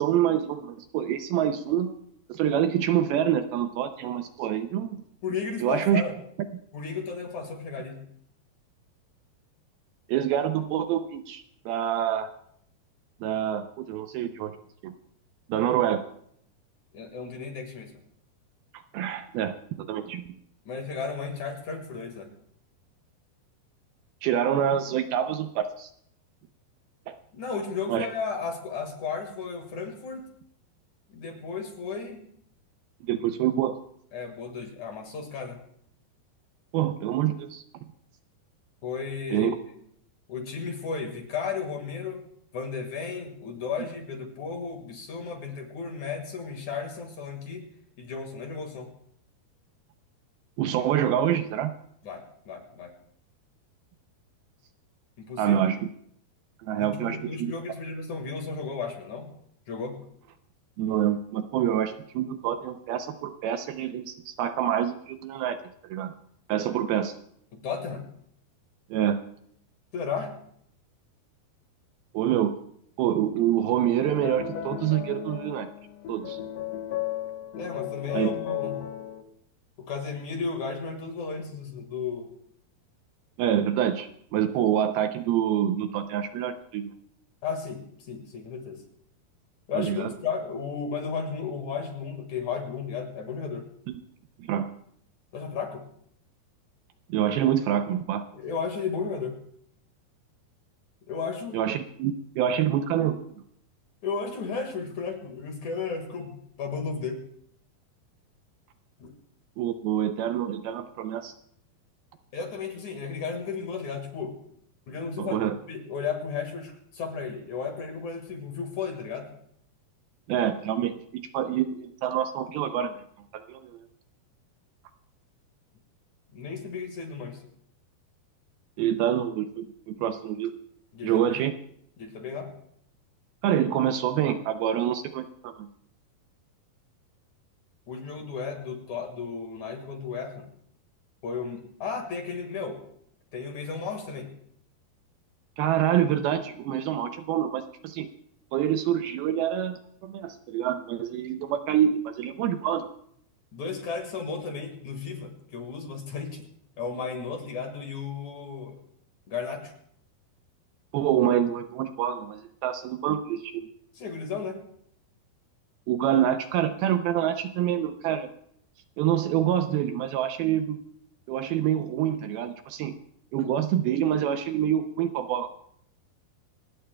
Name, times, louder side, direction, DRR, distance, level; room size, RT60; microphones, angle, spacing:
voice 1, 0.0-1.9 2.3-4.9 5.6-6.0 10.1-12.3 13.2-14.5 14.8-14.9 15.5-16.0 18.9-20.4 24.2-25.9 27.1-27.2 27.9-28.1 33.0-33.8 36.7-37.6 39.3-39.6 50.6-51.7 55.4-55.9 56.6-57.5 60.8-65.6 65.8-66.1 66.5-67.1 68.9-69.2 72.1-72.5 73.0-75.7 76.1-76.4 78.1-78.3 83.4-86.9 89.7-90.1 93.9-94.0 94.4-94.7 97.1-98.2 101.5-103.3 109.6-111.3 115.2-115.5 120.3-123.0 123.3-123.9 128.8-130.5 131.0-131.5 133.4-135.7 145.6-148.1 148.5-152.9 160.9-163.7 165.9-168.3 169.0-170.8 171.3-173.0 173.3-175.5, right 10 dB, 80° right, 8 dB, 2.3 m, -26 dB
voice 2, 5.2-6.2 6.7-8.1 16.9-17.9 20.7-22.3 27.3-30.3 31.1-32.2 34.1-35.6 38.8-39.6 40.3-42.3 42.5-47.7 48.0-48.9 52.0-52.9 55.2-55.6 56.8-59.3 59.7-60.1 67.5-68.1 69.9-70.3 77.6-78.9 79.8-82.3 87.4-88.8 89.7-93.7 95.3-95.9 98.3-99.4 101.1-101.6 104.0-107.2 109.0-109.1 112.3-114.4 114.9-119.3 126.3-127.4 130.9-131.4 132.0-132.5 137.9-140.5 141.2-142.8 143.3-144.4 153.5-156.5 156.8-158.8 159.3-159.7 163.9-164.6, left 5 dB, 55° left, 4 dB, 2.7 m, -34 dB
sound 1, 73.7-79.2, left 12 dB, 75° left, 1.5 m, -35 dB
25.5 x 19.0 x 2.3 m, 0.67 s
omnidirectional pair, 4.8 m